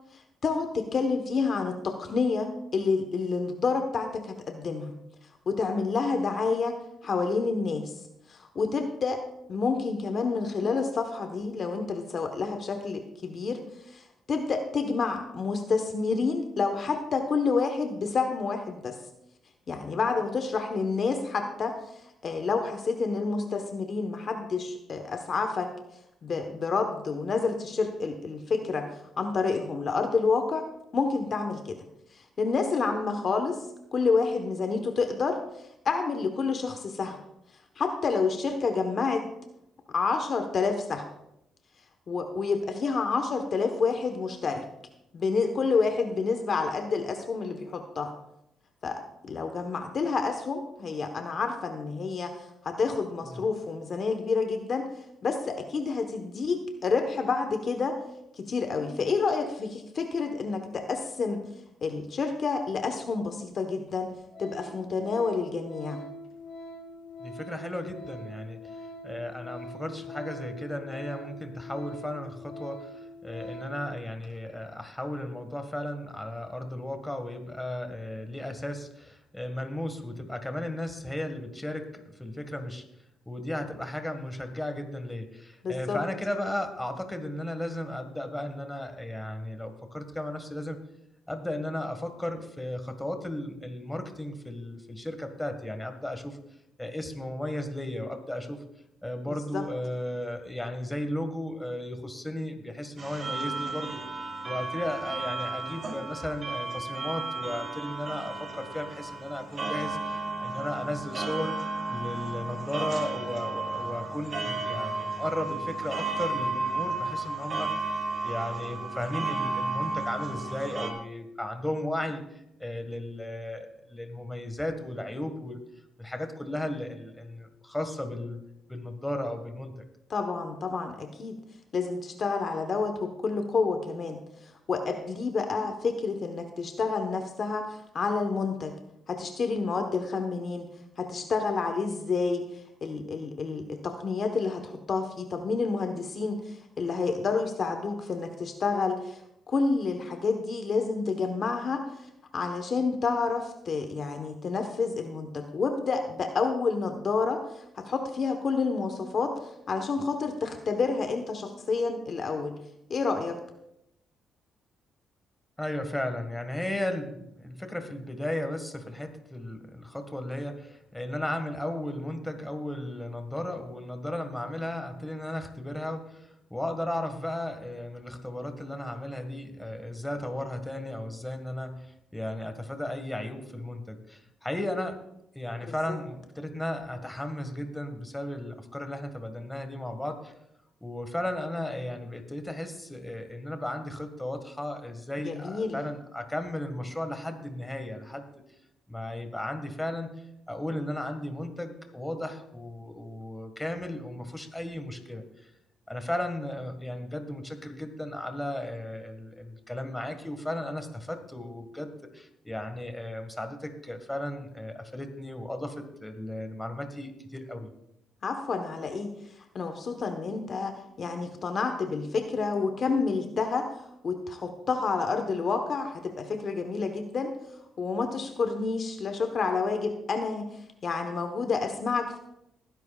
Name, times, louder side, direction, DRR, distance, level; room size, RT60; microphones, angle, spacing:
voice 1, 0.1-5.0 5.5-7.9 8.3-9.2 9.5-13.6 13.9-19.0 19.7-21.8 22.2-25.7 26.2-28.9 29.2-30.7 30.9-31.8 32.4-33.6 33.9-35.4 35.8-37.2 37.8-39.2 39.9-41.1 42.1-44.7 45.1-48.1 48.8-52.3 52.6-54.9 55.2-58.0 58.4-61.4 61.8-64.1 64.4-66.0 85.6-86.0 99.3-99.7 130.1-131.4 131.7-134.2 134.7-138.7 139.1-140.7 141.0-142.4 142.8-149.2 149.5-151.8 152.3-162.6 162.9-163.4 185.7-186.0 195.2-195.8 218.2-219.1 219.5-223.7 224.0-227.3 227.8-230.5 230.8-232.2, left 4 dB, 50° left, 6 dB, 1.2 m, -29 dB
Organ, 63.9-64.0 64.3-73.9 74.2-74.4, left 1 dB, 70° left, 4.2 m, -43 dB
voice 2, 67.2-68.6 69.0-82.8 83.3-90.8 91.3-96.4 96.8-98.6 99.0-111.5 111.9-117.7 118.2-125.6 126.0-128.4 128.7-129.8 165.6-185.0 185.4-190.3 190.8-198.2 198.9-200.1 200.5-205.5 205.9-217.7, left 1 dB, 10° left, 6 dB, 1.7 m, -35 dB
sound 1, 103.0-120.9, right 3 dB, 40° right, 1.9 m, -33 dB
20.0 x 10.5 x 2.4 m, 0.83 s
cardioid pair, 90°, 0 cm